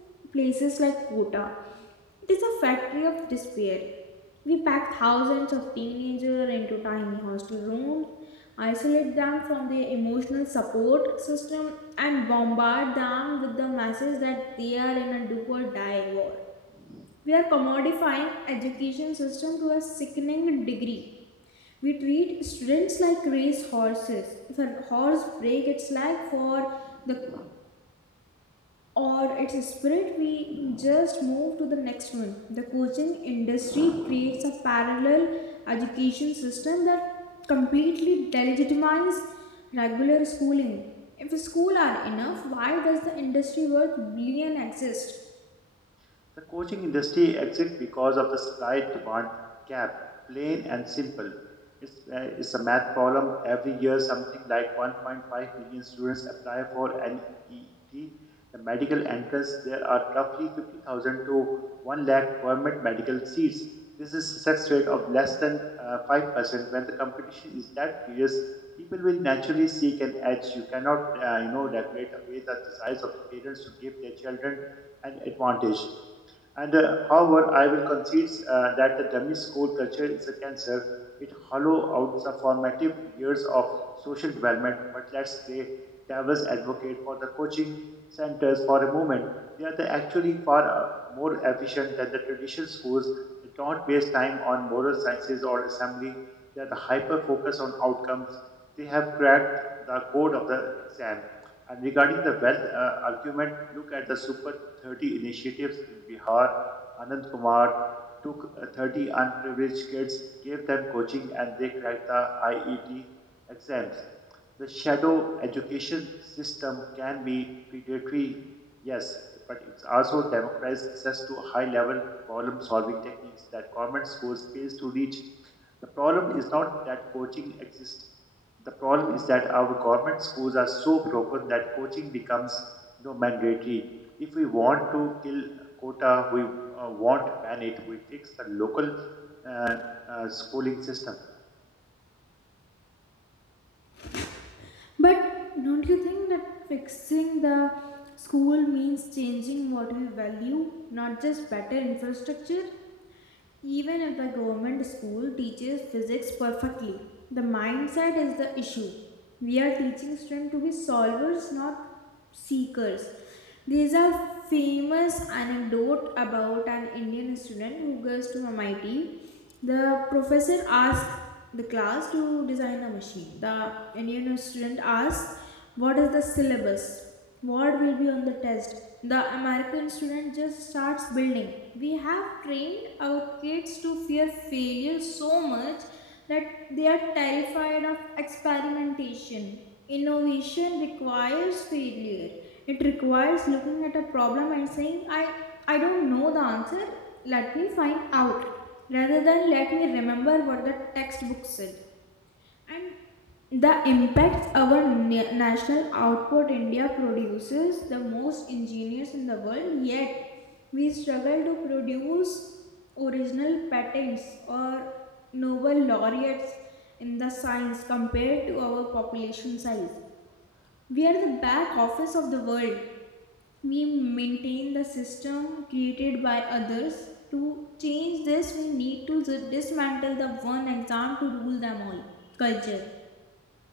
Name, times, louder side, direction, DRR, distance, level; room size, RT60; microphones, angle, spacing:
voice 1, 0.3-1.9 2.3-3.9 4.5-16.4 17.3-21.1 21.6-26.7 27.1-27.2 29.0-37.1 37.5-39.2 39.7-40.8 41.2-45.1 144.0-144.3 144.6-145.2 145.5-146.4 146.7-147.7 148.2-152.6 153.6-157.0 157.3-158.9 159.4-161.7 162.3-164.2 164.5-169.3 169.6-171.0 171.5-177.0 177.4-178.7 179.0-189.6 189.9-195.3 195.7-197.0 197.2-198.4 198.9-201.7 202.7-202.9 203.5-210.1 210.7-212.4 213.0-214.9 215.3-216.4 217.0-219.9 220.9-222.8 223.6-227.1 227.3-232.0 232.4-233.0, left 2 dB, 50° left, 5 dB, 1.8 m, -26 dB
voice 2, 30.5-30.8 33.8-34.2 46.5-49.3 49.7-49.9 50.3-51.3 52.1-57.2 57.5-57.6 57.9-58.1 58.5-60.5 60.9-61.5 61.8-63.6 64.0-68.4 68.9-73.0 73.3-74.6 75.0-75.8 76.6-80.8 81.5-82.9 83.2-83.7 84.1-84.8 85.1-85.7 86.1-87.7 88.2-89.3 89.6-93.1 93.6-96.1 96.6-98.3 98.8-99.5 99.9-100.7 101.0-101.2 101.7-104.5 104.8-105.8 106.1-106.6 107.0-107.7 108.2-110.2 110.4-113.0 113.7-114.0 114.7-117.5 117.9-118.3 118.8-119.2 119.8-122.0 122.3-125.2 126.0-127.5 127.8-127.9 128.8-132.6 133.0-133.8 134.3-135.5 135.8-138.0 138.5-138.9 139.4-139.8 140.1-141.1, equal, ahead, 1 dB, 1.9 m, -27 dB
28.0 x 23.0 x 9.0 m, 1.4 s
head